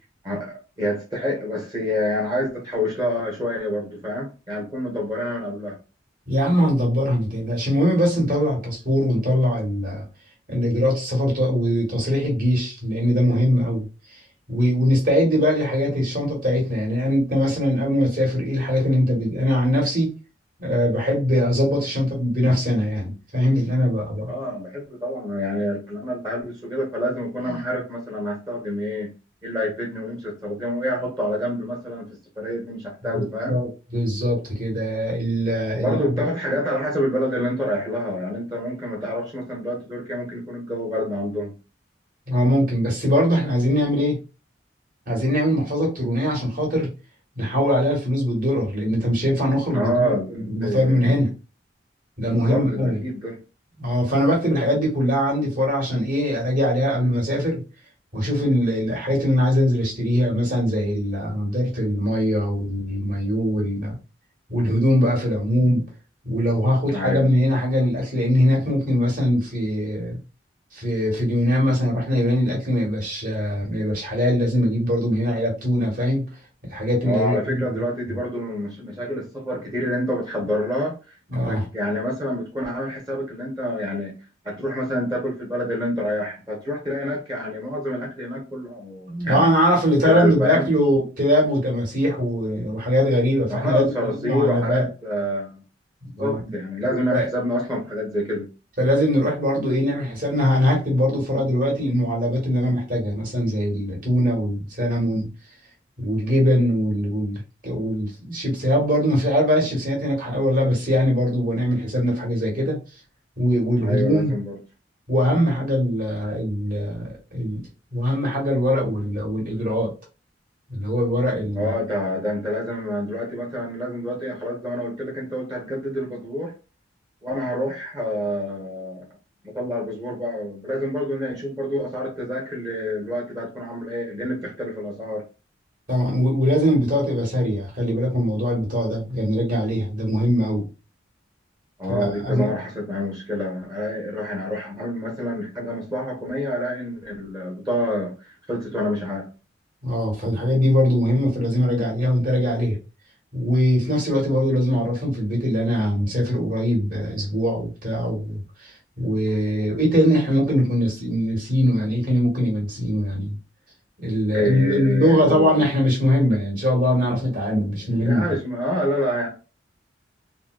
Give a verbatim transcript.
ع- هي تستحق، بس هي يعني عايز تتحوش لها شوية برضه، فاهم؟ يعني نكون مدبرينها من قبلها. يا عم هندبرها ما تقلقش، المهم بس نطلع الباسبور ونطلع ال- الإجراءات السفر وت- وتصريح الجيش لأن ده مهم أوي. و- ونستعد بقى للحاجات الشنطة بتاعتنا. يعني انت مثلا قبل ما تسافر ايه الحاجات اللي انت بت... انا عن نفسي أه بحب اظبط الشنطة بنفسي انا، يعني فاهم ان انا بقى, بقى. اه بحب طبعا، يعني انا اللي هلبس وكده، فلازم اكون انا عارف مثلا هستخدم ايه، ايه اللي هيفيدني وايه مش هستخدمه، ايه هحطه على جنب مثلا في السفرية دي مش هحتاجه، فاهم؟ بالظبط بالظبط كده. ال... ال... وبرضه بتاخد حاجات على حسب البلد اللي انت رايح لها، يعني انت ممكن ما تعرفش مثلا دلوقتي تركيا ممكن يكون الجو برد عندهم. اه ممكن، بس برضه احنا عايزين نعمل ايه؟ عايزين نعمل محفظة إلكترونية عشان خاطر نحول عليها الفلوس بالدولار، لان انت مش هينفع نخرج اه بالدولار ده المطار من هنا. ده بالظبط، مهم ده قوي. اكيد ده. اه فانا بكتب الحاجات دي كلها عندي في ورقه عشان ايه اراجع عليها قبل ما اسافر، واشوف ال- الحاجات اللي انا عايز انزل اشتريها مثلا زي ال- نضاره الميه والمايو وال- والهدوم بقى في العموم. ولو هاخد حاجه ايوه. من هنا حاجه للاكل، لان هناك ممكن مثلا في في في اليونان مثلا رحنا اليونان الاكل ما يبقاش ما يبقاش حلال، لازم اجيب برضو من هنا علب تونه، فاهم؟ الحاجات اللي اه هي على فكرة دلوقتي دي برضو من مش- مشاكل السفر كتير اللي انت بتحضر لها، انك اه يعني مثلا بتكون عامل حسابك اللي انت يعني هتروح مثلا تاكل في البلد اللي انت رايحها، فتروح تلاقي هناك يعني معظم الاكل هناك كله اه انا يعني اعرف اللي تايلاند حلال، فاهم؟ بياكلوا كلاب وتماسيح و- وحاجات غريبه، فاحنا اه لازم نجيب صراصير وحاجات، معلبات. آه، اه بالظبط، يعني لازم نعمل ف- حسابنا اصلا في حاجات زي كده. فلازم نروح برضو ايه نعمل حسابنا. انا هكتب برضو في ورقه دلوقتي المعلبات اللي انا محتاجها مثلا زي التونه والسلمون والجبن وال... وال... والشيبسيات برضو. مش عارف بقى الشيبسيات هناك حلوه ولا لا، بس يعني برضو بنعمل حسابنا في حاجه زي كده. و- ايوه والهدوم. لازم برضو. واهم حاجه ال... ال... ال... واهم حاجه الورق وال... والاجراءات اللي هو الورق. اه ده ده انت لازم دلوقتي مثلا، لازم دلوقتي خلاص زي ما انا قلت لك، انت قلت هتجدد الباسبور، وانا هروح آه، نطلع الباسبور بقى. لازم برضو نشوف برضو اسعار التذاكر اللي دلوقتي بقى تكون عامله ايه، لان بتختلف الاسعار. طبعا و- ولازم البطاقة تبقى سارية، خلي بالك من موضوع البطاقة ده يعني نرجع عليها، ده مهم أوي. اه دي كذا فأنا مره حصلت معايا مشكله، الاقي اروح انا اروح اعمل مثلا حاجه مصلحه حكوميه، الاقي ان البطاقه خلصت وانا مش عارف. اه فالحاجات دي برضو مهمة، فلازم أراجع عليها وأنت راجع عليها. وفي نفس الوقت برضو لازم أعرفهم في البيت اللي أنا مسافر قريب أسبوع وبتاع و... و... وإيه تاني إحنا ممكن نكون ناس- ناسيينه، يعني إيه تاني ممكن يبقى ناسيينه يعني. ال- ال- إيه اللغة ال... طبعا إحنا مش مهمة، يعني إن شاء الله نعرف نتعامل، مش مهم. يعني مش اه لا لا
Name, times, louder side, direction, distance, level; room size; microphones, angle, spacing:
voice 1, 0.2-5.8 24.3-29.1 29.4-32.1 32.4-33.6 35.7-41.5 49.7-51.2 52.3-53.4 66.9-67.3 77.0-81.0 81.3-84.1 84.4-89.5 90.0-90.6 93.5-95.6 96.0-98.5 113.8-114.5 121.5-126.5 127.2-129.1 129.5-135.2 141.8-149.3 164.3-165.7 167.8-169.3, left 1 dB, 20° right, 1.0 m, -27 dB
voice 2, 6.3-10.0 10.5-13.8 14.5-20.1 20.6-24.3 27.5-27.6 33.1-36.2 42.3-44.2 45.1-46.9 47.4-51.3 52.2-53.0 53.8-57.6 58.1-64.0 64.5-65.8 66.2-70.2 70.7-76.3 76.6-77.8 81.3-81.6 89.1-94.9 96.2-96.5 97.1-97.3 98.8-105.3 106.0-112.8 113.4-114.3 115.1-117.6 117.9-119.9 120.7-121.7 135.9-140.7 141.9-142.5 149.8-152.8 153.3-158.7 159.0-163.4 164.0-168.2, equal, 50° right, 1.5 m, -22 dB
3.7 x 2.2 x 2.3 m
head